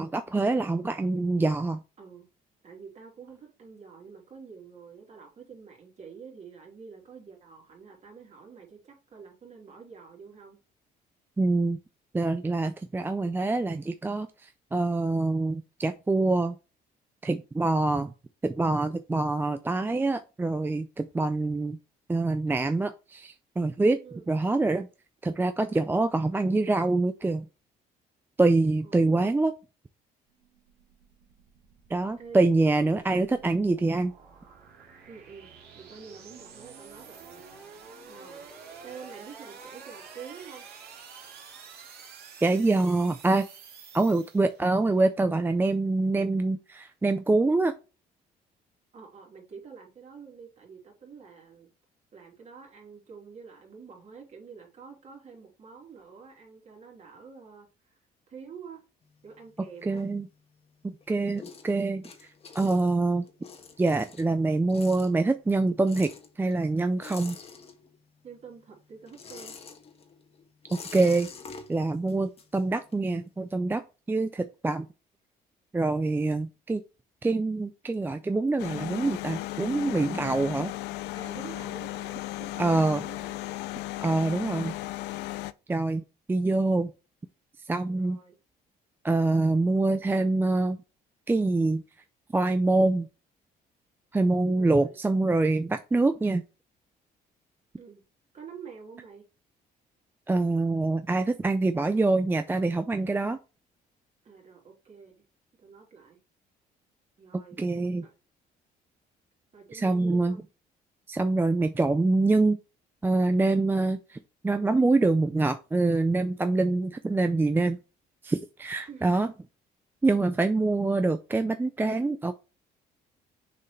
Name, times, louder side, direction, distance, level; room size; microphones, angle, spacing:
voice 1, 0.0-1.8 11.4-11.8 12.1-16.6 17.2-18.1 18.4-21.8 22.1-24.0 24.3-24.9 25.2-27.5 28.4-29.5 31.9-34.1 42.4-43.5 43.9-47.7 59.8-60.3 60.8-62.0 62.5-63.2 63.8-66.1 66.4-67.4 70.7-71.3 71.7-74.9 75.7-76.8 77.2-80.7 82.6-83.0 84.0-84.7 85.7-86.0 86.3-86.9 87.7-88.2 89.0-90.8 91.3-91.8 92.3-93.1 94.1-96.4 100.3-103.4 107.3-108.0 109.7-110.4 111.1-112.6 113.0-114.2 114.4-117.8 118.2-119.3 120.0-122.3, right 2 dB, 10° right, 0.4 m, -25 dB
voice 2, 2.0-2.3 2.6-10.6 24.0-24.3 28.8-29.3 32.2-32.4 35.1-37.5 38.1-38.5 38.8-40.7 48.9-51.7 52.1-58.9 59.2-60.0 61.1-61.3 68.2-69.6 80.6-80.7 81.1-83.6 87.9-88.4 94.5-95.0 97.8-98.0 98.3-99.3 104.2-105.2 105.6-106.2 107.2-107.6 108.0-108.1 109.5-110.4 118.9-119.1, right 6 dB, 45° right, 3.1 m, -47 dB
sound 1, 30.3-44.9, right 5 dB, 70° right, 2.3 m, -49 dB
sound 2, 59.0-60.6 61.0-68.2 68.4-73.1, left 5 dB, 35° left, 1.5 m, -47 dB
sound 3, 78.6-85.5, left 17 dB, 85° left, 0.4 m, -35 dB
6.5 x 4.6 x 3.2 m
cardioid pair, 110°, 17 cm